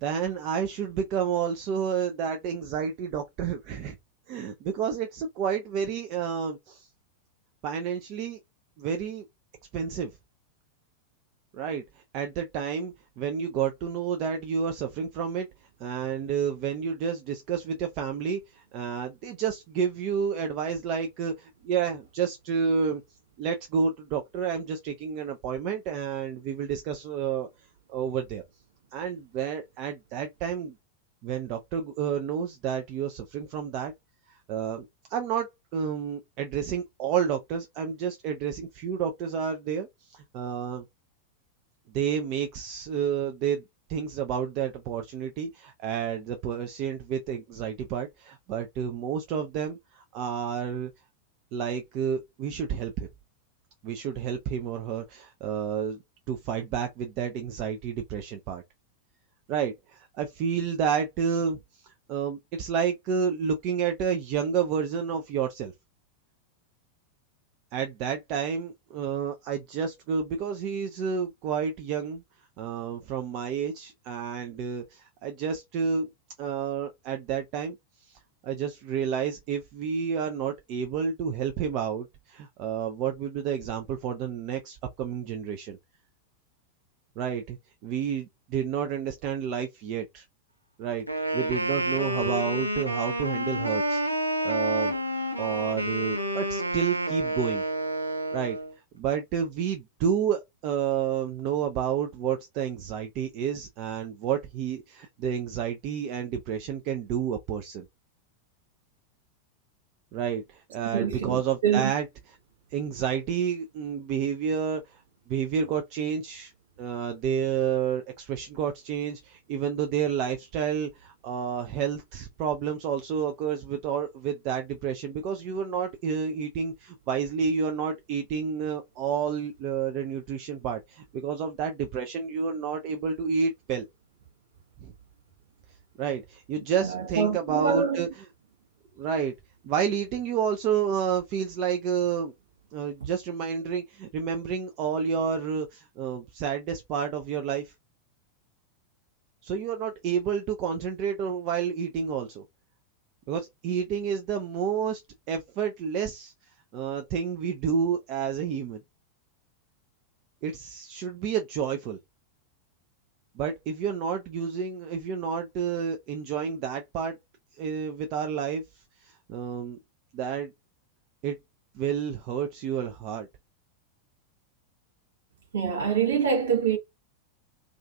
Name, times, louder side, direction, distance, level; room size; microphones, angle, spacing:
voice 1, 0.0-4.0 4.3-6.9 7.6-8.4 8.8-9.2 9.7-10.1 11.6-11.8 12.1-15.5 15.8-23.0 23.4-27.5 27.9-28.4 28.9-30.7 31.2-33.9 34.5-35.5 35.7-40.8 41.9-43.6 43.9-50.9 51.5-53.1 53.8-56.0 56.3-58.6 59.5-61.6 62.1-65.7 67.7-72.2 72.6-76.1 76.4-77.8 78.1-85.8 87.2-87.6 87.8-90.2 90.8-91.1 91.3-94.9 95.4-97.6 98.3-98.6 99.0-107.8 110.1-112.1 112.7-115.0 115.3-116.5 116.8-133.9 134.8-134.9 136.0-138.3 139.0-139.3 139.6-142.3 142.7-147.7 149.4-152.4 153.3-155.0 155.3-156.3 156.7-158.8 160.4-162.0 163.4-167.2 167.6-168.6 169.0-169.8 170.1-170.5 171.2-171.4 171.7-173.3, right 7 dB, 40° right, 0.4 m, -30 dB
Wind instrument woodwind instrument, 91.0-98.7, right 1 dB, 90° right, 0.6 m, -29 dB
voice 2, 110.9-111.9 136.8-138.0 175.5-176.8, right 7 dB, 65° right, 0.8 m, -25 dB
2.4 x 2.4 x 2.3 m
figure-of-eight pair, 90°, 0 cm